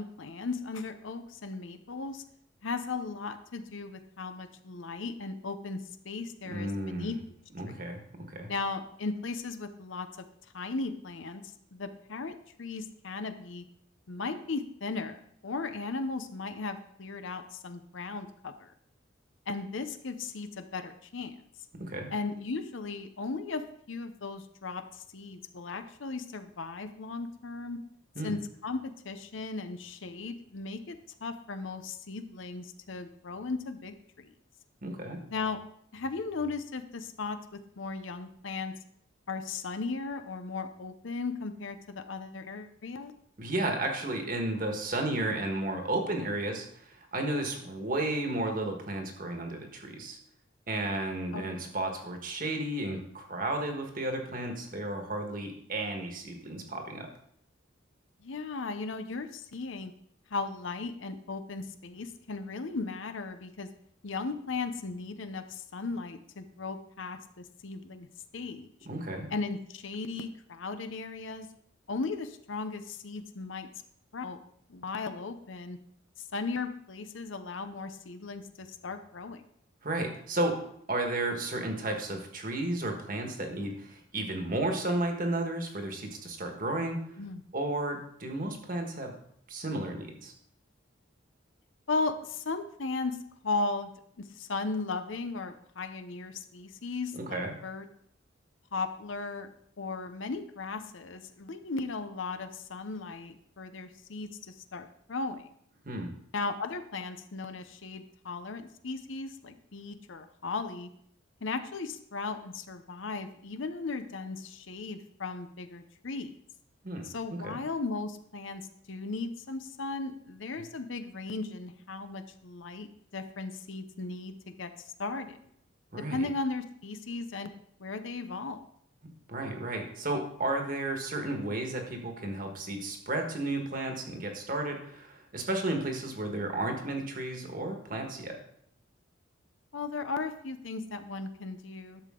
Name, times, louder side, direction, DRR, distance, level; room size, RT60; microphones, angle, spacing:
voice 1, 0.0-2.2 2.6-7.2 7.7-7.8 8.5-10.3 10.5-11.4 11.7-13.6 14.1-18.7 19.5-21.3 22.1-27.8 28.2-34.3 35.3-35.6 35.9-38.7 39.3-43.1 51.3-51.5 58.2-59.9 60.3-63.7 64.0-68.1 68.3-68.7 69.3-71.5 71.9-73.7 74.1-74.4 74.7-75.8 76.3-79.4 87.2-87.4 91.9-93.9 94.2-97.9 98.7-99.5 99.8-105.5 106.3-110.9 111.4-116.4 117.0-122.9 123.1-124.7 125.0-125.4 126.1-127.5 127.8-128.6 139.7-142.0, left 3 dB, 75° left, 9 dB, 0.7 m, -36 dB
voice 2, 6.5-7.1 7.6-8.5 21.8-22.1 28.1-28.3 34.8-35.2 43.4-50.2 50.7-57.1 68.8-69.3 79.8-80.5 80.9-87.0 87.5-89.1 89.5-90.3 97.1-97.5 105.8-106.1 116.8-117.6 125.9-126.2 129.3-138.4, right 2 dB, 45° right, 3 dB, 1.5 m, -33 dB
11.5 x 6.7 x 3.7 m, 0.68 s
head